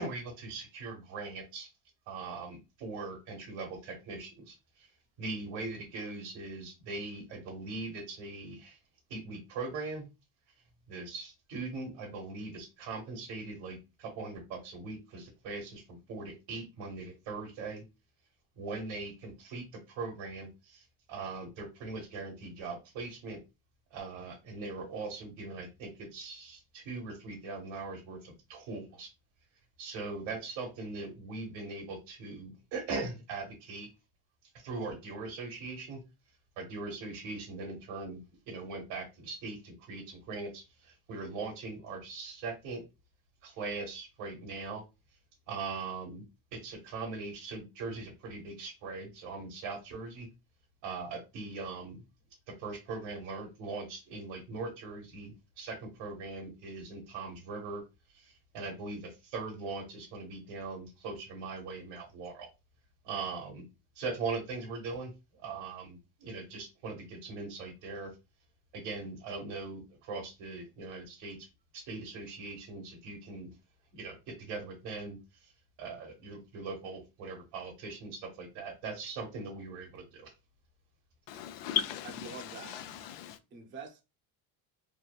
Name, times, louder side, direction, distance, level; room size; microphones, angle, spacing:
voice 1, 0.0-1.7 2.1-4.6 5.2-8.8 9.1-10.1 10.9-17.8 18.6-23.4 23.9-29.1 29.8-33.9 34.5-36.0 36.6-42.8 43.4-44.8 45.5-46.2 46.5-50.3 50.8-52.0 52.5-57.8 58.1-62.5 63.0-63.7 64.0-68.1 68.7-71.5 71.7-73.5 73.9-75.5 75.8-80.3, right 3 dB, 90° right, 1.1 m, -40 dB
voice 2, 81.3-83.4, left 10 dB, 80° left, 0.5 m, -36 dB
voice 3, 82.2-83.0 83.5-84.0, right 5 dB, 30° right, 0.5 m, -46 dB
2.9 x 2.1 x 2.3 m
cardioid pair, 130°, 43 cm